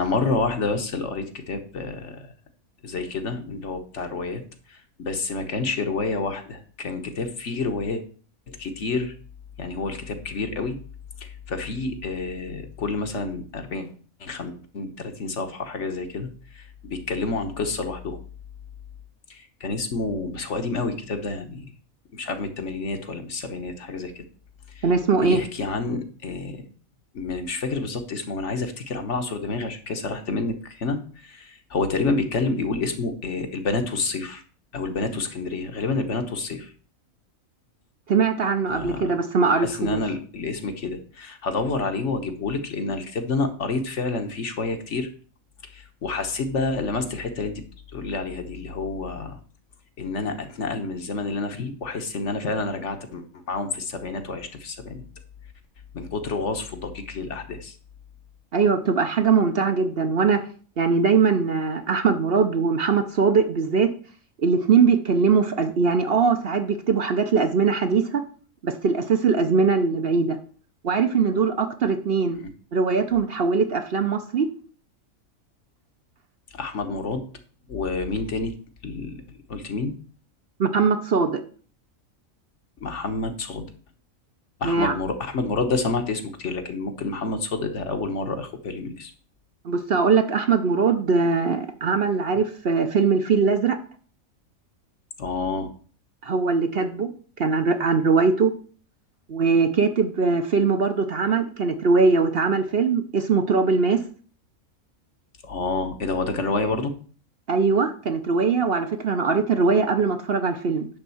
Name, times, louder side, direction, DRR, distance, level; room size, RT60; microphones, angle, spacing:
voice 1, 0.0-2.3 2.8-4.4 4.7-8.0 8.5-9.1 9.6-10.8 11.2-13.9 14.2-18.2 19.3-21.7 22.1-24.2 24.7-24.9 25.2-26.7 27.1-34.4 34.7-36.7 38.7-39.1 39.5-45.1 45.6-47.6 47.9-49.4 50.0-55.0 55.9-57.7 72.3-72.5 76.5-77.2 77.7-78.6 78.8-79.9 82.8-83.7 84.6-89.1 95.2-95.7 105.4-106.9, left 3 dB, 60° left, 6 dB, 1.4 m, -29 dB
voice 2, 24.8-25.4 38.1-40.0 58.5-60.4 60.8-63.9 64.4-68.2 68.6-70.4 70.8-72.4 72.7-74.5 80.6-81.4 84.6-84.9 89.6-93.8 96.2-97.1 97.4-98.5 99.3-104.0 107.5-110.9, right 5 dB, 50° right, 7 dB, 0.8 m, -21 dB
10.5 x 3.7 x 7.0 m, 0.42 s
omnidirectional pair, 1.4 m